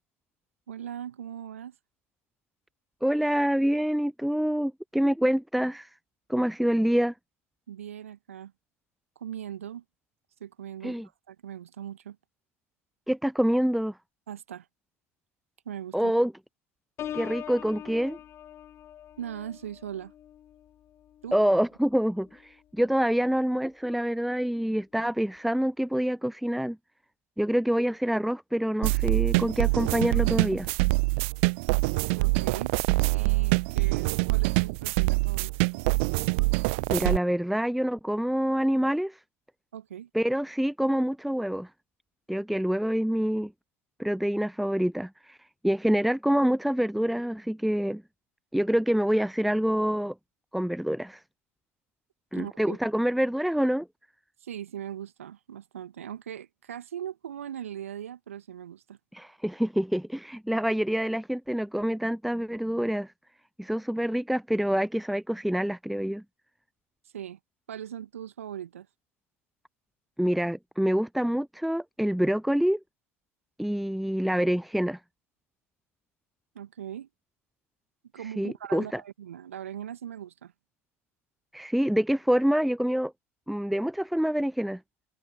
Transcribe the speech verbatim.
Hola, ¿cómo vas? Hola, bien, ¿y tú? ¿Qué me cuentas? ¿Cómo ha sido el día? Bien, acá comiendo. Estoy comiendo pasta que me gusta mucho. ¿Qué estás comiendo? Pasta que me gusta Oh, mucho. qué qué rico, ¿y con qué? Nada, estoy sola. ¿Tú? Oh, yo todavía no almuerzo, la verdad, y estaba pensando en qué podía cocinar. Yo creo que voy a hacer arroz, pero no sé con qué acompañarlo todavía. Ok. ¿Y qué, cuál es tu proteína favorita? Mira, la verdad, yo no como animales, Ok. pero sí como mucho huevo. Creo que el huevo es mi proteína favorita. Y en general como muchas verduras, así que yo creo que me voy a hacer algo con verduras. Mm, ¿Te Ok. gusta comer verduras o no? Sí, sí me gusta bastante. Aunque casi no como en el día a día, pero sí me gusta. La mayoría de la gente no come tantas verduras y son súper ricas, pero hay que saber cocinarlas, creo yo. Sí. ¿Cuáles son tus favoritas? Mira, me gusta mucho el brócoli y la berenjena. Ok. ¿Cómo Sí, ¿te preparas la gusta? berenjena? La berenjena sí me gusta. Sí, ¿de qué forma? Yo he comido mm, de muchas formas berenjena.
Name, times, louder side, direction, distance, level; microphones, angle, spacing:
voice 1, 0.7-1.7 7.7-8.5 9.1-9.8 10.4-11.0 11.3-12.2 14.3-14.7 15.6-16.1 19.2-20.1 21.2-21.4 32.2-32.7 33.1-35.6 39.7-40.1 52.3-52.8 54.4-59.0 67.1-67.4 67.7-68.9 76.5-77.1 78.1-80.5, right 10 dB, 75° right, 1.6 m, -39 dB
voice 2, 3.0-5.9 6.3-7.1 10.8-11.1 13.1-14.0 15.9-16.3 17.1-18.2 21.3-26.8 27.4-30.7 36.9-39.2 40.1-41.7 42.3-43.5 44.0-45.4 45.6-48.0 48.5-50.1 50.5-51.2 52.3-53.9 59.1-63.1 63.6-66.2 70.2-72.8 73.6-75.0 78.4-79.0 81.5-83.1 83.5-84.8, equal, ahead, 0.4 m, -26 dB
Piano, 17.0-22.6 23.1-23.4, left 11 dB, 40° left, 4.1 m, -43 dB
sound 1, 28.8-37.2, right 29 dB, 60° right, 0.8 m, -25 dB
figure-of-eight pair, 75°, 7 cm